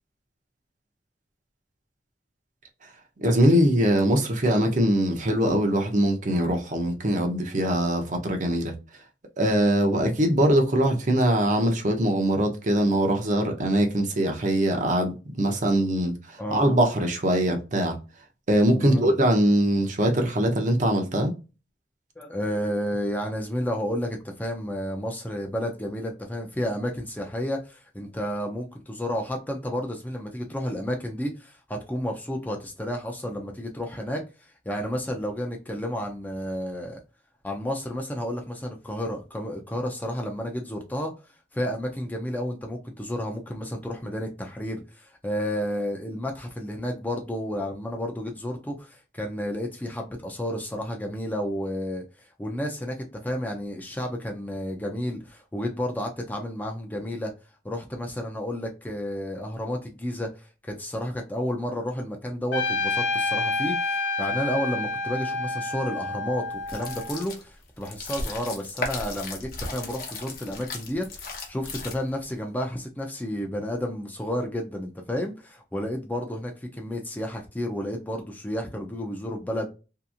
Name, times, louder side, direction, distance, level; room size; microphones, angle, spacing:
voice 1, 3.2-8.7 9.4-17.9 18.5-21.3, right 1 dB, 45° right, 0.6 m, -22 dB
voice 2, 18.7-19.2 22.2-37.0 37.4-41.1 41.5-57.3 57.6-79.7, equal, 10° left, 0.5 m, -31 dB
Trumpet, 62.5-67.2, left 3 dB, 85° left, 0.6 m, -28 dB
sound 1, 66.6-72.3, left 3 dB, 55° left, 0.8 m, -36 dB
2.8 x 2.5 x 2.3 m
head